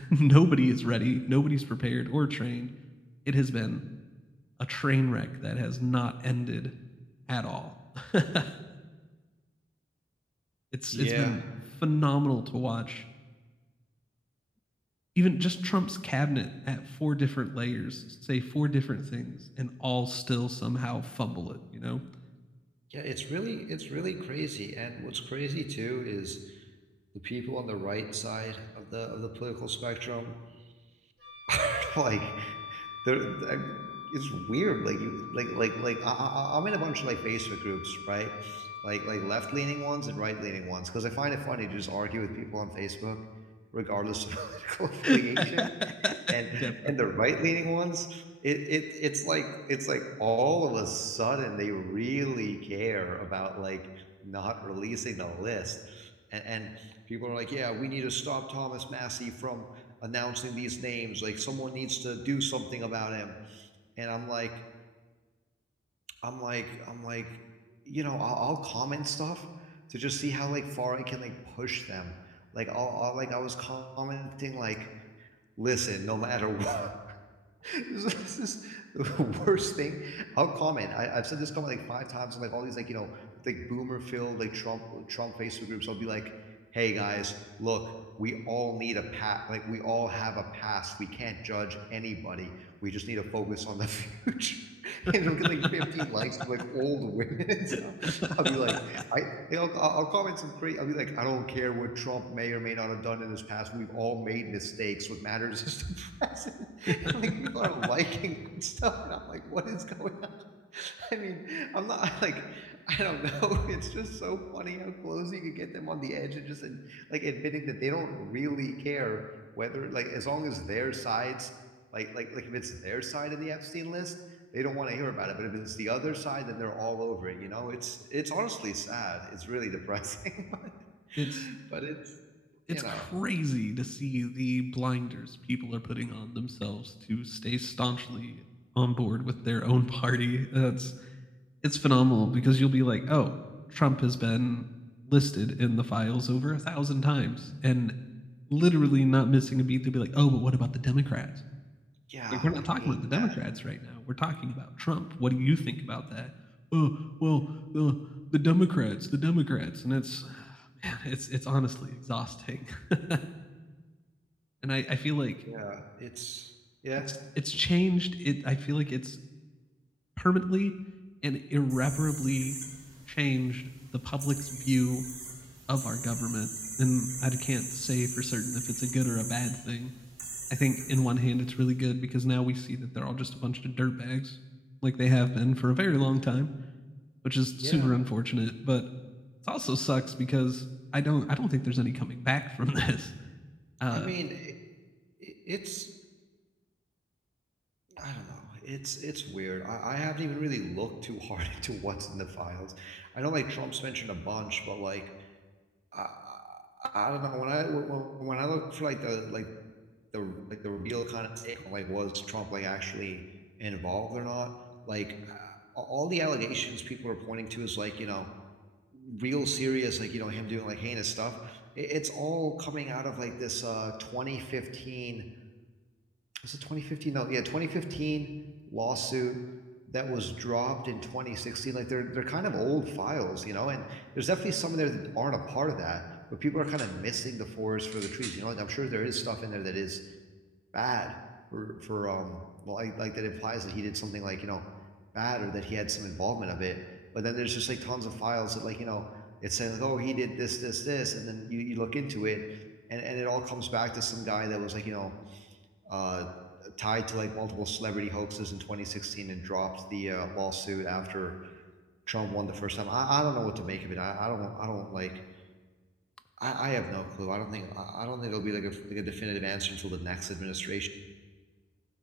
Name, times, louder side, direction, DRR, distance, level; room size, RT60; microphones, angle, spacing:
voice 1, 0.0-2.7 3.3-3.8 4.7-6.7 7.3-8.5 10.8-11.4 11.8-13.0 15.2-22.0 45.0-46.1 46.6-46.7 95.1-95.2 97.7-98.8 106.9-107.1 131.2-131.5 132.7-138.4 138.8-140.9 141.6-143.4 143.7-144.6 145.1-147.9 148.5-151.3 152.3-156.3 156.7-157.4 157.7-158.0 158.3-163.2 164.6-165.4 167.4-169.2 170.2-170.7 171.2-172.6 173.1-173.6 174.0-175.0 175.7-176.5 176.8-179.9 180.5-184.4 184.8-186.5 187.2-188.9 189.4-190.7 190.9-193.1 193.8-194.1, equal, 5° left, 11 dB, 0.3 m, -28 dB
voice 2, 10.9-11.4 22.9-26.6 27.2-30.3 31.5-43.2 43.7-45.7 46.0-63.7 64.0-64.5 66.2-67.3 67.9-75.3 75.6-77.2 77.6-86.2 86.7-87.8 88.2-94.6 94.8-106.5 106.8-110.3 110.7-119.2 119.6-121.5 121.9-124.1 124.5-130.2 130.6-130.7 131.1-132.0 132.7-133.1 152.1-153.3 165.5-166.5 166.8-167.1 187.5-187.9 193.9-194.5 195.2-195.9 197.9-205.0 205.9-209.5 210.1-213.2 213.6-214.5 214.9-218.3 218.9-225.2 226.4-228.3 228.7-229.4 229.9-236.0 236.4-240.0 240.7-241.1 241.5-244.6 245.1-246.8 247.1-252.6 252.9-255.5 255.9-256.3 256.6-261.6 262.1-265.1 266.4-270.9, right 3 dB, 40° right, 10 dB, 0.7 m, -33 dB
Wind instrument woodwind instrument, 31.2-40.0, left 8 dB, 60° right, 2.1 m, -42 dB
sound 1, 171.7-181.7, right 3 dB, 20° right, 1.9 m, -40 dB
sound 2, 236.5-237.0 237.9-238.5 239.4-239.5, right 9 dB, 80° right, 0.8 m, -44 dB
15.0 x 6.1 x 6.3 m, 1.4 s
head